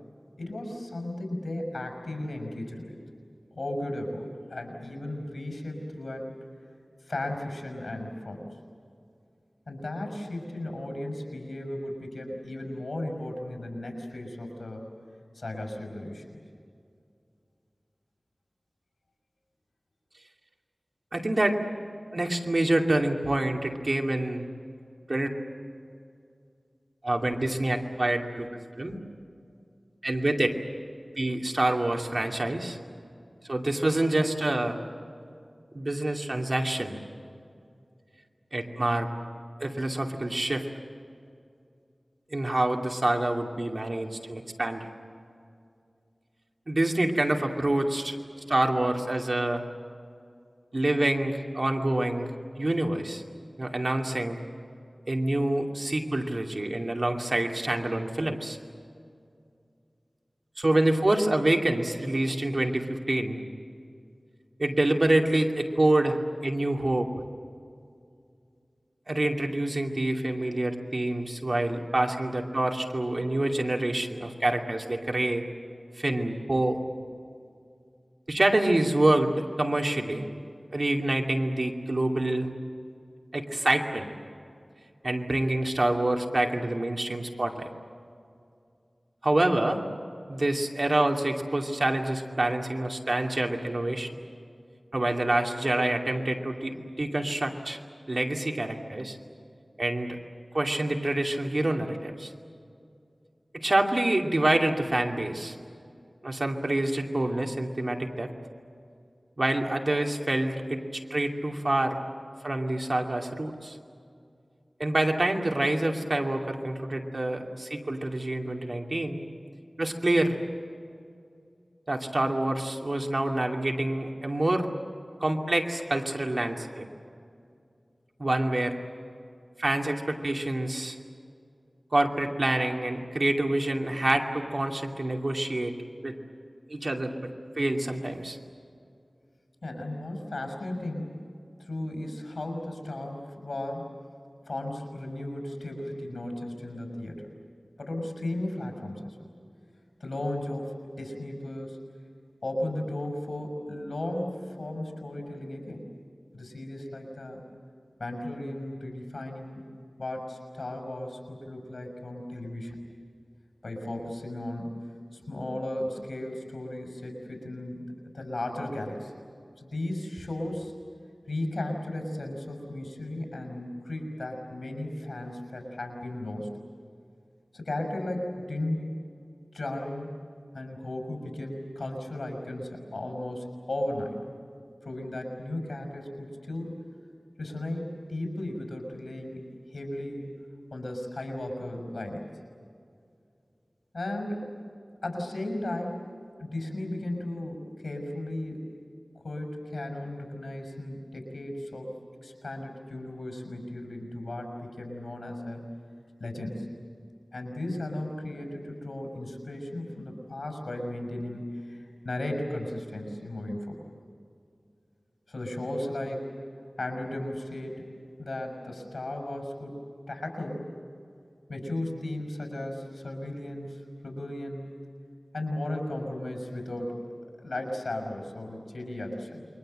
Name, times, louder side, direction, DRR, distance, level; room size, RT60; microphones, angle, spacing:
voice 1, 0.4-3.0 3.5-6.3 7.0-8.5 9.7-14.8 15.3-16.4 139.6-141.2 141.6-143.9 144.5-147.3 147.8-149.2 150.0-151.8 152.4-155.9 156.3-157.4 158.0-159.6 160.0-162.8 163.6-164.7 165.1-169.1 169.6-170.8 171.3-176.5 177.5-178.8 179.5-180.1 180.5-184.2 184.8-186.8 187.4-190.3 190.7-192.3 193.9-194.6 195.0-196.0 196.4-198.6 199.2-201.9 202.2-205.6 206.2-206.7 207.3-213.8 215.3-216.3 216.8-217.8 218.2-220.7 221.5-224.6 225.3-227.0 227.4-229.5, left 1 dB, 90° left, 3 dB, 5.8 m, -35 dB
voice 2, 21.1-21.6 22.1-24.4 25.1-25.3 27.0-28.5 28.7-29.0 30.0-30.6 31.2-32.8 33.5-34.8 35.7-37.0 38.5-39.1 39.6-40.7 42.3-44.9 46.7-48.1 48.5-49.6 50.7-52.3 52.6-53.2 53.6-54.4 55.1-58.6 60.6-63.4 64.6-67.1 69.1-75.5 76.0-76.8 78.3-79.3 79.6-80.3 80.7-82.5 83.3-84.1 85.0-87.7 89.2-89.8 90.3-94.1 94.9-97.8 98.1-99.2 99.8-100.2 100.5-102.3 103.5-105.6 106.2-108.3 109.4-110.8 111.1-112.0 112.4-113.8 114.8-119.2 119.8-120.4 121.9-124.7 125.2-126.9 128.2-128.8 129.6-131.0 131.9-135.7 136.0-136.2 136.7-138.4, right 1 dB, 55° right, 2 dB, 2.6 m, -27 dB
28.5 x 23.5 x 7.8 m, 2.4 s
wide cardioid pair, 60°, 0 cm